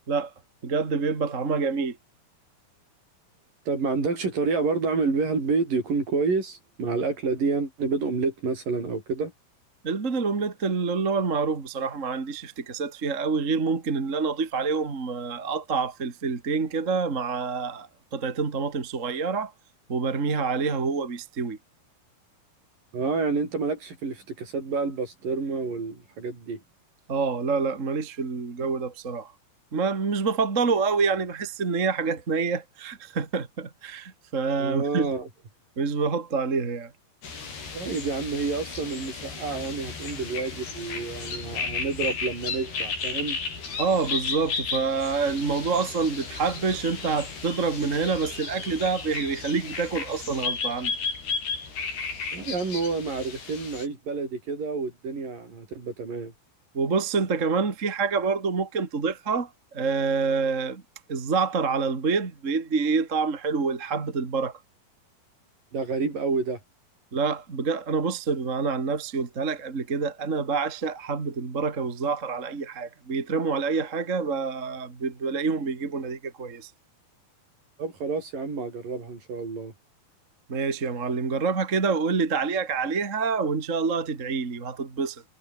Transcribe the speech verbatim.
لا بجد بيبقى طعمها جميل. طب ما عندكش طريقة برضه اعمل بيها البيض يكون كويس مع الاكلة دي؟ يعني بيض اومليت مثلا او كده. البيض الاومليت اللي هو المعروف بصراحة ما عنديش افتكاسات فيها قوي، غير ممكن ان انا اضيف عليهم آه، اقطع فلفلتين كده مع قطعتين طماطم صغيرة وبرميها عليها وهو بيستوي. اه يعني انت مالكش في الافتكاسات بقى، البسطرمة والحاجات دي؟ اه لا لا ماليش في الجو ده بصراحة. ما مش بفضله قوي يعني، بحس ان هي حاجات نية. فمش اه. مش بحط عليها يعني. طيب يا عم، هي اصلا المسقعة يعني هتقوم بالواجب، ويعني هنضرب لما نشبع، فاهم؟ اه بالظبط، فالموضوع اصلا بتحبش انت هتضرب من هنا، بس الاكل ده بي- بيخليك بتاكل اصلا غصب عنك. يا عم هو مع رغيفين عيش بلدي كده والدنيا هتبقى تمام. وبص انت كمان في حاجة برضو ممكن تضيفها، آه الزعتر على البيض بيدي ايه طعم حلو والحبة البركة. ده غريب قوي ده. لا بجد انا بص، بما انا عن نفسي قلتها لك قبل كده، انا بعشق حبة البركة والزعتر على اي حاجة، بيترموا على اي حاجة ب- ب- بلاقيهم بيجيبوا نتيجة كويسة. طب خلاص يا عم، هجربها ان شاء الله. ماشي يا معلم، جربها كده وقول لي تعليقك عليها، وان شاء الله هتدعي لي وهتتبسط.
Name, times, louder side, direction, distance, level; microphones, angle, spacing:
voice 1, 0.6-2.0 9.8-19.5 19.9-21.6 27.1-29.3 29.7-35.1 35.8-36.9 43.8-50.9 56.7-60.8 61.1-64.5 67.1-76.7 80.5-85.2, right 4 dB, 25° right, 1.9 m, -27 dB
voice 2, 3.7-9.3 22.9-26.6 34.6-35.3 37.7-43.4 52.3-56.3 65.7-66.6 77.8-79.7, right 4 dB, 60° right, 8.2 m, -29 dB
sound 1, 37.2-53.9, left 5 dB, 90° left, 8.8 m, -34 dB
omnidirectional pair, 4.4 m